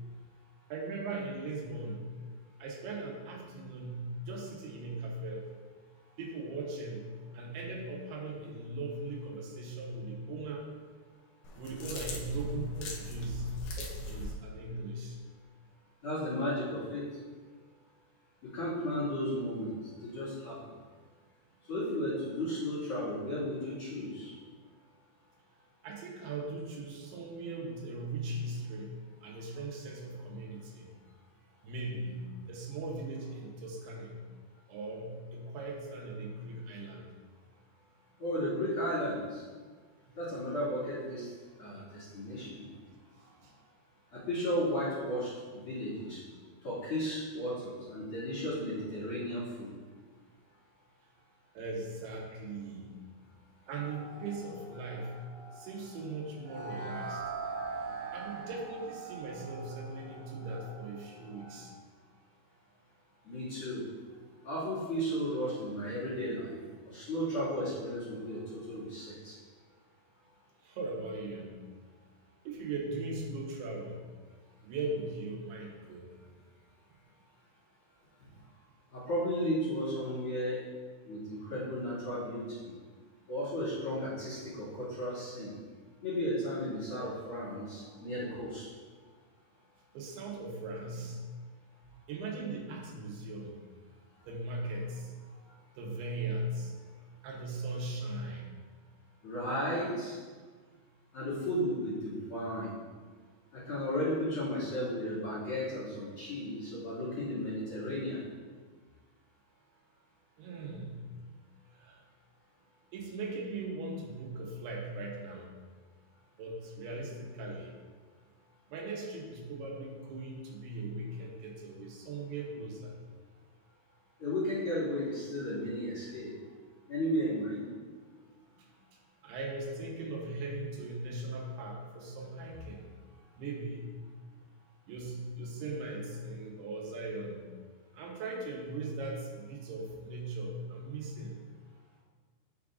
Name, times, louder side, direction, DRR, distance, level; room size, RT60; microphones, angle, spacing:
voice 1, 0.7-2.0 2.6-5.5 6.2-7.1 7.3-10.7 11.6-13.5 13.8-15.2 25.8-28.9 29.2-30.9 31.6-34.2 34.7-37.1 43.4-43.5 51.5-52.9 53.7-55.1 55.5-57.2 58.1-61.7 70.6-71.6 72.5-74.0 74.6-76.1 89.9-91.2 92.1-93.6 94.3-95.1 95.8-96.7 97.2-98.5 110.4-110.9 111.3-111.4 111.7-112.0 112.9-115.5 116.4-117.8 118.7-122.9 128.6-129.0 129.2-132.9 133.4-133.9 134.9-137.5 137.9-141.4, right 2 dB, 80° right, -1 dB, 2.8 m, -39 dB
sound 1, 11.4-14.3, left 1 dB, 75° left, 2.0 m, -40 dB
voice 2, 16.0-17.1 18.5-19.8 20.0-20.6 21.7-24.3 38.2-39.4 40.2-41.3 41.6-42.7 44.1-46.2 46.6-49.7 63.2-63.8 64.4-66.6 66.9-69.3 78.9-80.6 81.1-82.7 83.3-85.5 86.0-88.6 99.2-100.2 101.1-102.8 103.5-108.2 124.2-126.3 126.9-127.6, equal, 40° left, -11 dB, 2.5 m, -34 dB
sound 2, 53.7-61.7, right 4 dB, 65° right, 1.7 m, -43 dB
8.6 x 7.0 x 2.4 m, 1.5 s
omnidirectional pair, 4.8 m